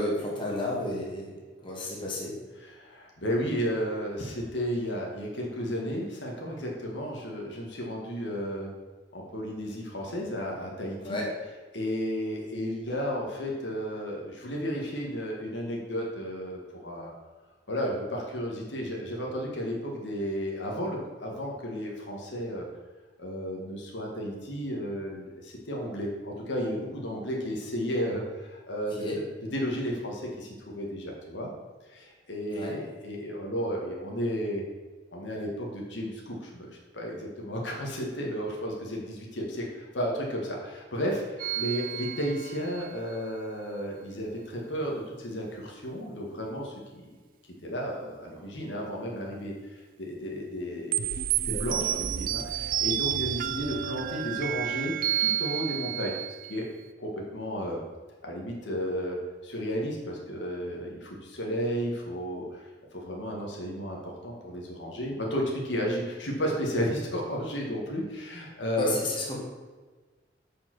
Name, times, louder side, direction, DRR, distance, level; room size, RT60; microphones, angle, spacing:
voice 1, 0.0-1.3 1.6-2.3 11.0-11.3 28.9-29.2 32.5-32.8 68.8-69.4, left 1 dB, 25° left, -3 dB, 1.9 m, -32 dB
voice 2, 2.6-8.7 9.1-11.2 11.7-17.1 17.7-22.7 23.2-31.5 31.9-34.6 35.1-47.2 47.6-51.1 51.5-56.2 56.5-56.7 57.0-57.8 58.2-59.2 59.4-62.6 62.9-69.0, equal, 80° left, -1 dB, 1.8 m, -33 dB
sound 1, 41.4-42.9 50.9-56.7, right 11 dB, 50° right, 0.4 m, -30 dB
6.9 x 5.5 x 6.0 m, 1.3 s
head